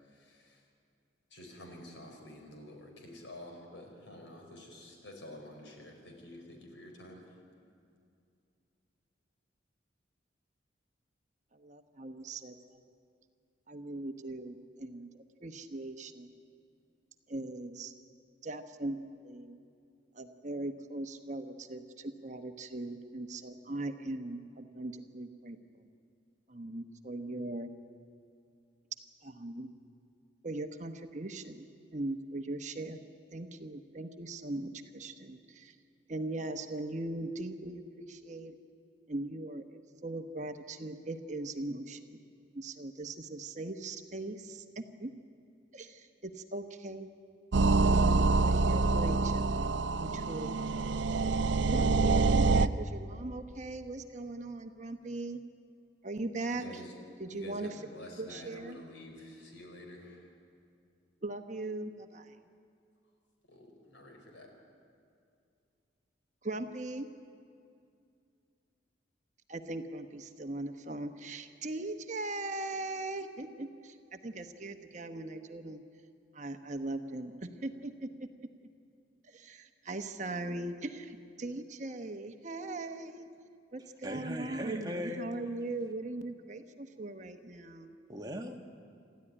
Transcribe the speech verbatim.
just humming softly in the lowercase all, but I don't know, that's just, that's all I wanted to share. Thank you, thank you for your time. I love how you said that. I really do, and appreciation is definitely a very close relative to gratitude, and so I am abundantly grateful um, for your um, for your contribution and for your share. Thank you. Thank you so much, Christian. And yes, when you deeply appreciate and you are full of gratitude, it is emotion. And so this is a safe space. It's okay. We're here for each other. We truly. Is your mom okay? What's going on, Grumpy? Are you back? Did you, you want to quick share? See you later. Love you. Bye-bye. Oh, not ready for that. Grumpy? I think Grumpy's still on the phone. D J! I think I scared the guy when I told him I, I loved him. Hi, sorry. D J, hey! What's going hey, on? Hey, hey, hey. How are you? What are you grateful for right now? Well,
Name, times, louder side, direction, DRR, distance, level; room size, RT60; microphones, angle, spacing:
voice 1, 0.0-0.6 1.3-7.4 56.5-56.9 57.3-60.3 63.5-64.5, left 1 dB, 80° left, 2 dB, 4.9 m, -49 dB
voice 2, 11.5-12.8 13.7-16.4 17.3-17.9 18.4-19.6 20.1-25.8 26.5-27.7 29.2-29.7 30.4-31.7 31.9-33.0 33.3-35.7 36.1-38.6 39.1-42.2 42.5-45.1 45.7-47.1 47.9-49.7 50.0-50.8 51.7-55.4 56.0-56.6 57.2-57.7 58.2-58.8 61.2-62.4 66.4-67.1 69.5-75.8 76.3-78.3 79.2-83.2 83.7-87.9, right 2 dB, 40° right, 7 dB, 1.1 m, -40 dB
sound 1, 47.5-52.7, right 3 dB, 75° right, 0.6 m, -26 dB
voice 3, 84.0-85.3 88.1-88.6, equal, 20° right, 3 dB, 1.4 m, -38 dB
27.5 x 13.5 x 10.0 m, 2.5 s
head